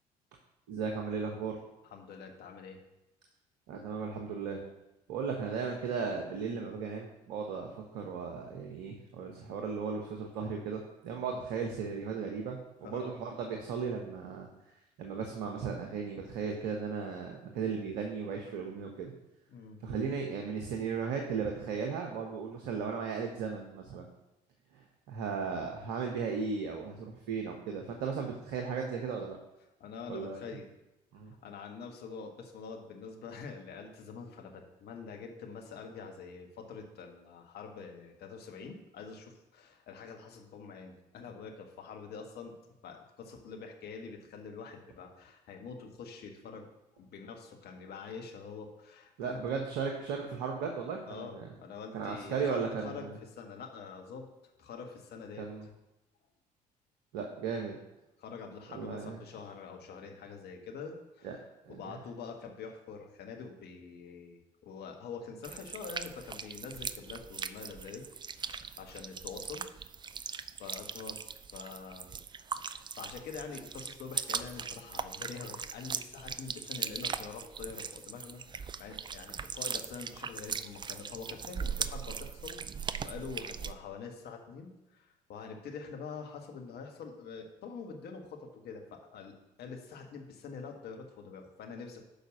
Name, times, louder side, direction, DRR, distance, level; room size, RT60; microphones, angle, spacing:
voice 1, 0.7-1.6 3.7-4.6 5.1-14.5 15.0-19.1 19.8-24.1 24.7-24.8 25.1-29.4 30.1-30.4 31.1-31.3 49.2-51.5 51.9-53.1 55.4-55.7 57.1-57.8 58.7-59.2 61.2-61.4 61.7-61.9, right 5 dB, 65° right, 2 dB, 1.0 m, -36 dB
voice 2, 1.8-2.8 11.3-11.4 12.8-13.2 19.5-19.8 29.8-30.7 31.2-42.5 42.8-46.6 46.9-49.5 51.1-54.3 54.6-55.4 58.2-61.3 61.7-68.0 68.4-69.6 70.3-71.2 71.5-72.1 72.6-92.0, left 5 dB, 50° left, 2 dB, 1.5 m, -45 dB
sound 1, 65.4-83.7, right 6 dB, 20° right, 0.4 m, -40 dB
6.4 x 5.1 x 6.3 m, 0.95 s
figure-of-eight pair, 55°, 21 cm